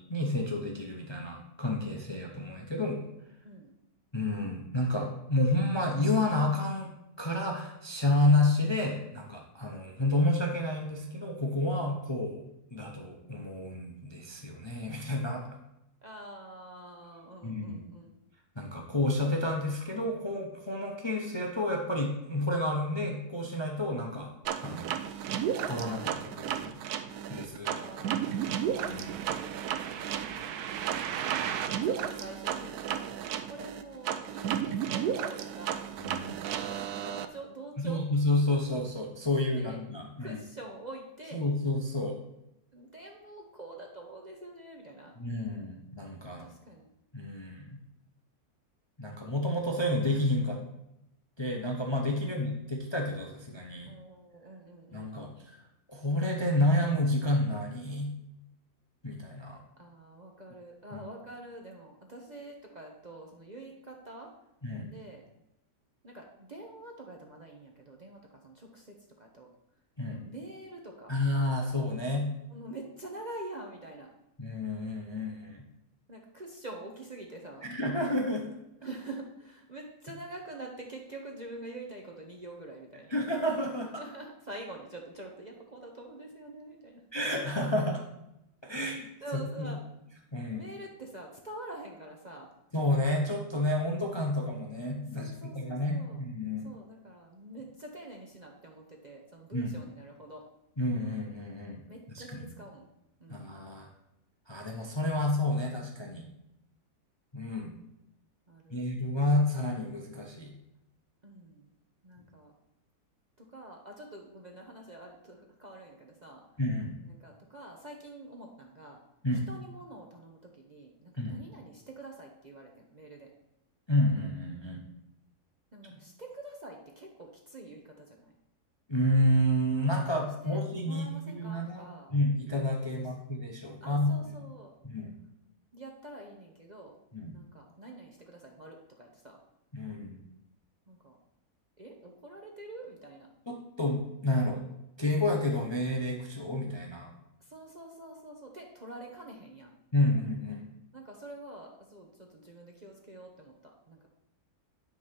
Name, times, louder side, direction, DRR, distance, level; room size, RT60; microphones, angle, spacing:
voice 1, 0.0-3.0 4.1-6.9 7.2-12.4 12.7-15.5 17.4-17.8 18.6-24.3 24.6-24.9 25.6-26.8 27.3-27.8 28.9-29.1 36.0-36.4 37.8-40.4 41.3-42.2 45.2-46.5 47.1-47.8 49.0-50.6 51.4-53.9 54.9-55.6 55.9-58.1 59.0-59.6 60.9-61.0 64.6-64.9 70.0-70.2 71.1-72.3 74.4-75.6 77.6-78.5 83.1-83.9 87.1-88.0 88.6-89.1 89.6-89.7 90.3-90.6 92.7-95.3 95.5-96.7 99.5-99.7 100.8-101.8 102.1-102.5 103.3-103.9 104.5-106.3 107.3-107.7 108.7-110.5 116.6-116.9 119.2-119.5 121.2-121.3 123.9-124.8 128.9-131.8 132.1-134.1 134.8-135.1 137.1-137.3 139.7-140.2 143.5-144.6 145.0-147.1 149.9-150.6, left 1 dB, 25° left, 1 dB, 0.6 m, -30 dB
voice 2, 16.0-18.2 27.7-28.9 29.8-30.7 31.4-33.0 33.5-35.8 36.6-38.0 39.5-39.8 40.2-41.4 42.7-45.1 46.4-46.9 52.2-52.4 53.9-55.2 59.8-64.3 64.8-65.3 66.0-69.5 70.1-71.2 72.5-74.1 76.1-77.7 78.8-83.2 84.0-87.0 88.7-89.9 90.5-92.5 95.1-96.2 96.6-100.5 101.8-102.9 103.2-103.5 108.5-108.8 111.2-111.7 112.0-112.5 113.4-116.4 117.0-119.0 119.5-123.3 125.7-128.3 130.4-132.1 133.0-133.1 133.8-134.8 135.7-136.9 137.3-139.4 140.9-141.2 141.8-143.3 147.4-149.7 150.9-154.1, right 2 dB, 35° right, 0 dB, 0.8 m, -46 dB
sound 1, 24.4-37.3, right 9 dB, 85° right, 1.1 m, -33 dB
9.4 x 3.9 x 5.8 m, 0.86 s
omnidirectional pair, 1.6 m